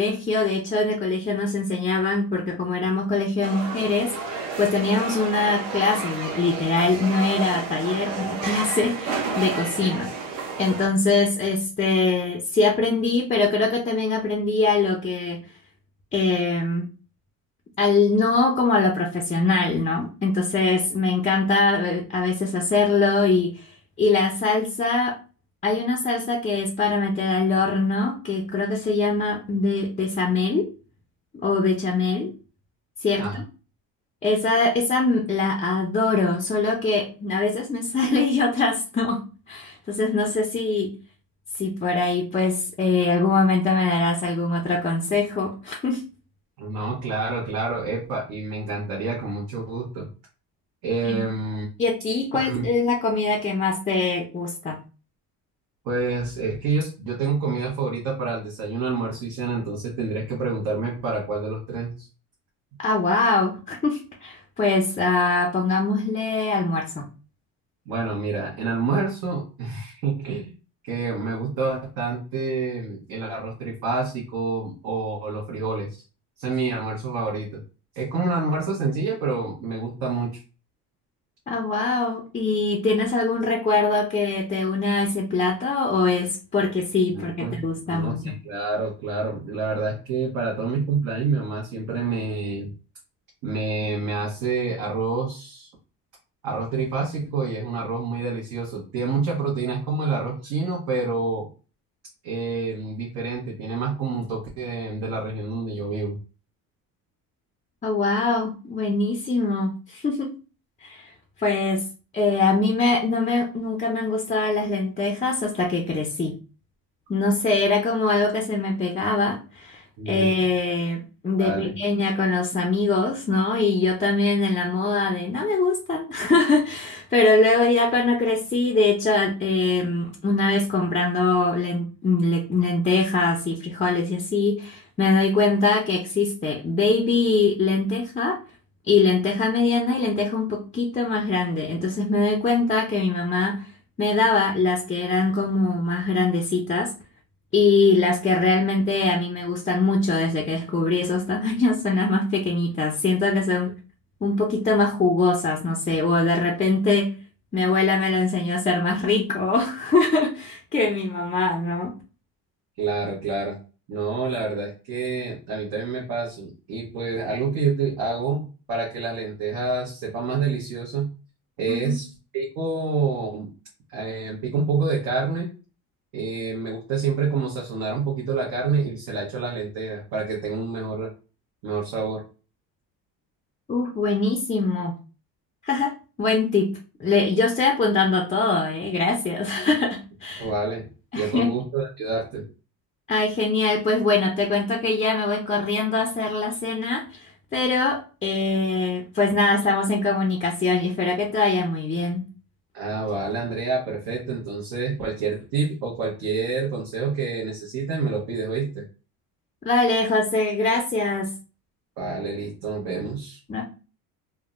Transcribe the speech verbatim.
colegio, de hecho en el colegio nos enseñaban, porque como éramos colegio de mujeres, pues teníamos una clase, literal, no era taller, era clase de cocina. Entonces, este, sí aprendí, pero creo que también aprendí a lo que, eh, al no como a lo profesional, ¿no? Entonces, me encanta eh, a veces hacerlo y, y la salsa, hay una salsa que es para meter al horno, que creo que se llama de, bechamel o bechamel, ¿cierto? Ah, Esa, esa la adoro, solo que a veces me sale y otras no. Entonces no sé si, si por ahí pues eh, algún momento me darás algún otro consejo. no, claro, claro, epa, y me encantaría con mucho gusto. Sí. Em, ¿Y a ti cuál es la comida que más te gusta? Pues es que yo, yo tengo comida favorita para el desayuno, almuerzo y cena, entonces tendrías que preguntarme para cuál de los tres. Ah, wow. Pues ah, pongámosle almuerzo. Bueno, mira, en almuerzo, que me gusta bastante el arroz trifásico o los frijoles. Ese es mi almuerzo favorito. Es como un almuerzo sencillo, pero me gusta mucho. Ah, wow. ¿Y tienes algún recuerdo que te une a ese plato o es porque sí, porque te No, gusta no, mucho? sí, claro, claro. La verdad es que para todos mis cumpleaños mi mamá siempre me, me, me hace arroz, arroz trifásico y es un arroz muy delicioso. Tiene mucha proteína, es como el arroz chino, pero eh, diferente. Tiene más como un toque de, de la región donde yo vivo. Oh, wow, buenísimo. Pues eh, a mí me, no me, nunca me han gustado las lentejas hasta que crecí. No sé, era como algo que se me pegaba Mm, eh, de vale. pequeña con los amigos, ¿no? Y yo también en la moda de no me gustan. Pero luego ya cuando crecí, de hecho, eh, una vez comprando len- le- lentejas y frijoles y así, me doy cuenta que existe baby lenteja y lenteja mediana y lenteja un poquito más grande. Entonces me doy cuenta que mi mamá me daba las que eran como más grandecitas y las que realmente a mí me gustan mucho desde que descubrí esos tamaños son las más pequeñitas. Siento que son un poquito más jugosas, no sé, o de repente mi abuela me lo enseñó a ser más rico que mi mamá, ¿no? Claro, claro. No, la verdad es que a mí también me pasa. Y pues algo que yo te hago para que las lentejas sepan más delicioso Ujú. es pico, eh, pico un poco de carne. Eh, me gusta siempre como sazonar un poquito la carne y se la echo a las lentejas para que tenga un mejor, mejor sabor. Uf, buenísimo. Buen tip. Le- yo estoy apuntando todo, ¿eh? Gracias. Vale, yo con gusto de ayudarte. Ay, genial. Pues bueno, te cuento que ya me voy corriendo a hacer la cena, pero eh, pues nada, estamos en comunicación y espero que te vaya muy bien. Ah, vale, Andrea, perfecto. Entonces, cualquier tip o cualquier consejo que necesites, me lo pides, ¿oíste? Vale, José, gracias. Vale, listo, nos vemos.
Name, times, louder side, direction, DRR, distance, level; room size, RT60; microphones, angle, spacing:
voice 1, 0.0-10.1 10.6-15.4 16.1-16.9 17.8-23.7 24.0-25.1 25.6-30.7 31.3-32.3 33.0-33.4 34.2-40.9 41.6-46.0 51.0-51.2 51.8-54.8 62.8-67.1 81.5-88.3 107.8-110.3 110.8-111.0 111.4-111.8 112.1-116.3 117.1-138.4 138.9-143.6 144.0-146.9 147.5-153.7 154.2-157.1 157.5-161.9 171.7-172.0 183.7-185.0 185.6-185.9 186.2-186.7 187.0-190.5 191.1-191.6 193.1-202.2 209.6-211.3 213.5-213.6, left 3 dB, 20° left, 1 dB, 0.4 m, -22 dB
sound 1, 3.4-10.9, right 5 dB, 55° right, 0.8 m, -31 dB
voice 2, 46.6-50.1 50.8-51.7 52.3-52.7 55.8-62.1 67.9-70.5 70.8-75.9 76.4-77.6 78.0-80.4 87.1-92.7 93.4-95.7 96.4-101.5 102.2-106.2 120.0-120.3 121.4-121.7 162.8-163.6 163.9-171.1 171.6-172.1 172.3-173.5 173.9-175.5 176.1-181.1 181.6-182.2 190.4-190.9 191.1-192.5 202.7-208.8 212.0-213.4, right 4 dB, 75° right, -2 dB, 1.1 m, -27 dB
3.4 x 2.1 x 2.4 m, 0.34 s
cardioid pair, 120°, 38 cm